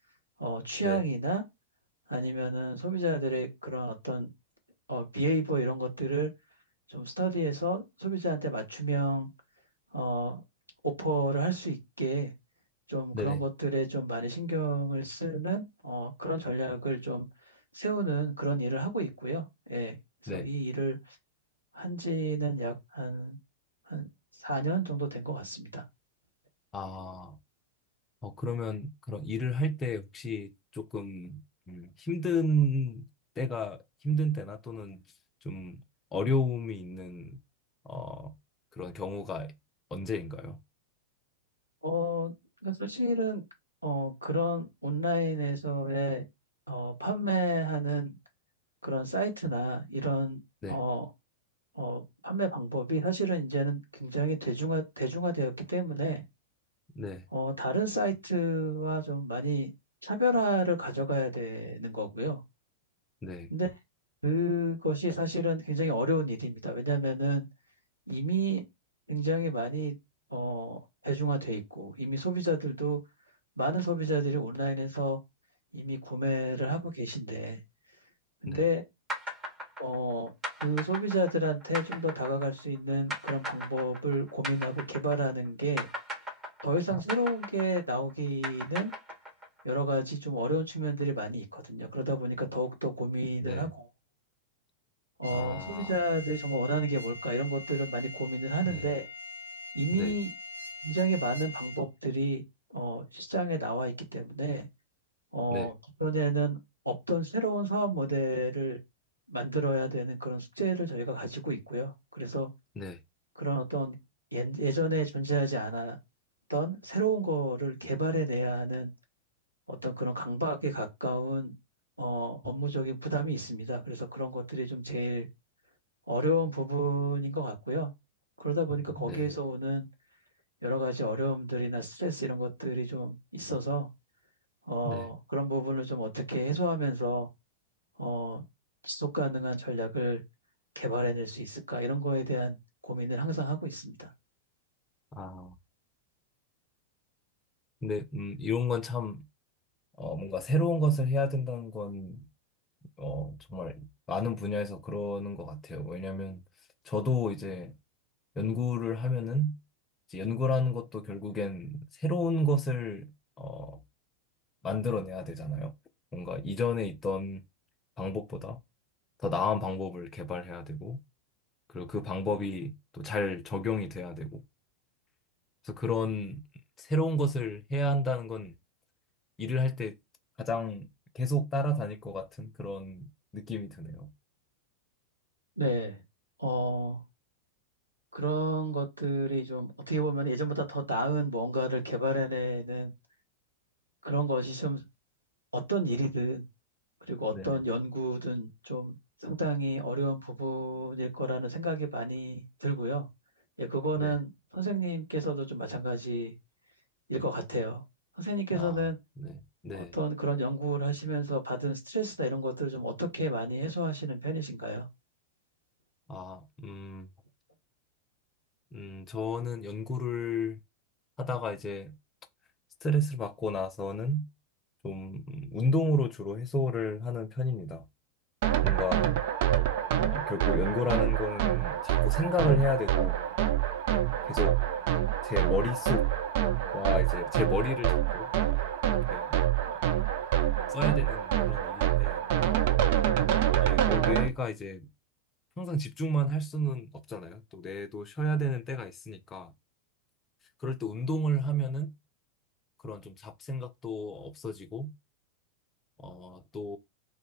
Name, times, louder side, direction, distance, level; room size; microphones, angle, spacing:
voice 1, 0.4-1.4 2.1-4.3 4.9-6.3 6.9-9.3 9.9-10.4 10.8-12.3 12.9-17.3 17.7-20.0 20.2-21.2 21.7-23.4 23.9-24.1 24.3-25.8 41.8-42.3 42.6-43.4 43.8-46.2 46.7-48.2 48.8-50.4 50.7-51.1 51.7-56.2 57.3-59.7 60.0-62.4 63.5-63.7 64.2-67.5 68.1-68.6 69.1-69.9 70.3-70.8 71.0-73.0 73.6-75.2 75.7-77.6 78.4-78.8 79.8-80.3 80.6-85.9 86.6-88.9 89.6-93.9 95.2-99.1 99.7-100.3 100.8-102.4 102.7-104.7 105.3-105.7 106.0-106.6 106.8-108.8 109.3-112.5 113.4-114.0 114.3-116.0 116.5-118.9 119.7-121.5 122.0-125.3 126.1-127.9 128.4-129.9 130.6-133.9 134.7-137.3 138.0-138.4 138.8-140.2 140.8-142.6 142.8-144.1 185.6-186.0 186.4-187.0 188.1-192.9 194.0-194.8 195.5-196.4 197.1-203.1 203.6-206.3 207.1-207.8 208.2-209.0 209.7-214.9, right 1 dB, 85° right, 0.7 m, -31 dB
voice 2, 26.7-27.4 28.2-31.4 31.7-33.0 33.4-33.8 34.0-35.0 35.4-35.8 36.1-37.4 37.9-38.3 38.8-39.5 39.9-40.6 50.6-50.8 57.0-57.2 63.2-63.5 78.5-78.6 86.9-87.0 93.4-93.7 95.3-95.9 98.6-98.8 99.9-100.1 105.5-105.7 112.8-113.0 129.0-129.2 134.8-135.1 145.1-145.5 147.8-149.3 150.0-152.2 153.0-156.4 156.9-157.8 158.4-159.6 160.1-163.8 164.6-165.7 166.1-167.4 168.0-168.6 169.2-171.0 171.7-174.4 175.6-176.4 176.8-178.5 179.4-179.9 180.4-180.9 181.1-184.1 197.3-197.6 204.0-204.1 208.5-208.9 209.2-209.3 209.6-210.0 216.1-217.1 218.7-220.6 221.2-222.0 222.8-224.3 224.8-227.8 228.6-229.1 230.0-233.2 234.3-234.6 235.2-236.0 236.7-238.3 239.1-239.4 240.7-242.2 243.5-244.9 245.6-249.5 250.6-251.9 252.8-254.9 256.0-256.8, left 1 dB, 25° left, 0.5 m, -32 dB
sound 1, 79.1-85.5 85.8-89.6, equal, 15° right, 0.8 m, -38 dB
sound 2, 95.2-101.8, left 3 dB, 80° left, 0.5 m, -43 dB
sound 3, 228.4-244.3, right 12 dB, 50° right, 0.3 m, -27 dB
2.1 x 2.1 x 3.1 m
figure-of-eight pair, 90°, 0 cm